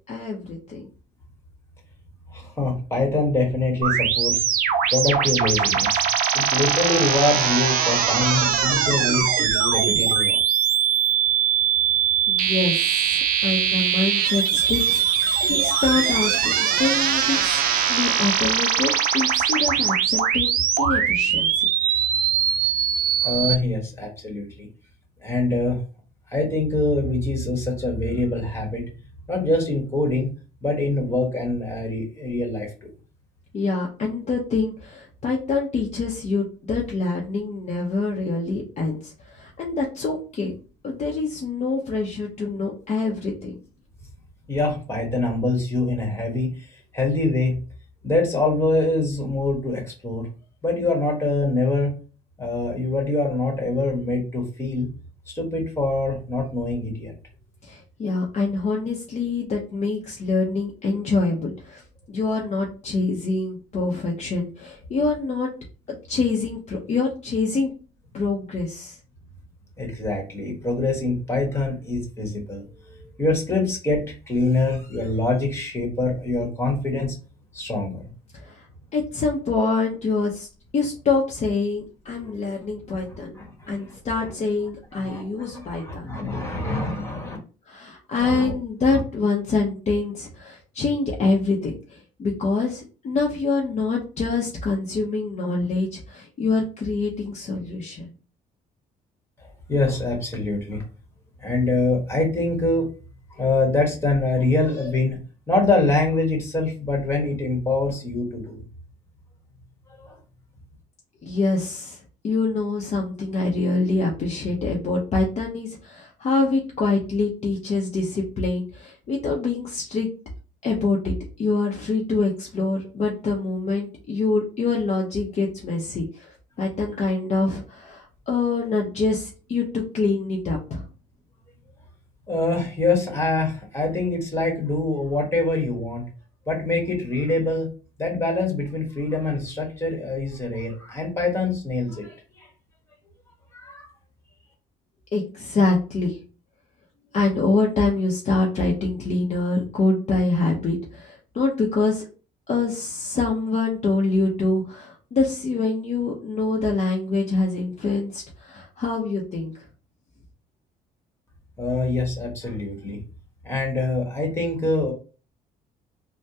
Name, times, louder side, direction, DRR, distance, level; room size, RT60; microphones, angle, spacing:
voice 1, 0.1-0.8 12.3-17.6 17.9-20.5 20.8-21.7 33.5-40.5 40.8-43.6 57.6-61.8 62.1-65.5 65.9-67.7 68.1-69.0 78.4-78.6 78.9-80.5 80.7-83.4 83.7-86.1 87.7-91.7 92.2-98.1 111.2-112.0 112.2-120.1 120.6-121.1 121.4-126.3 126.6-130.8 145.1-146.2 147.1-152.1 152.5-159.5, left 3 dB, 40° left, -1 dB, 0.7 m, -25 dB
voice 2, 2.3-4.4 4.9-6.0 6.3-10.4 23.2-24.7 25.2-25.8 26.3-28.8 29.3-30.3 30.6-32.7 44.5-46.5 46.9-47.6 48.0-50.3 50.6-52.0 52.4-54.9 55.3-57.1 69.8-77.2 77.5-78.0 83.3-84.3 84.6-87.4 88.2-88.5 88.8-89.0 99.7-100.8 101.4-102.9 103.4-105.2 105.5-108.6 110.0-110.1 132.3-136.0 136.5-137.7 138.0-142.5 143.5-143.9 161.6-163.0 163.4-164.9, left 2 dB, 15° left, 0 dB, 1.3 m, -24 dB
sound 1, 3.8-23.5, right 8 dB, 60° right, 0.5 m, -21 dB
3.3 x 2.2 x 2.8 m, 0.35 s
cardioid pair, 110°, 17 cm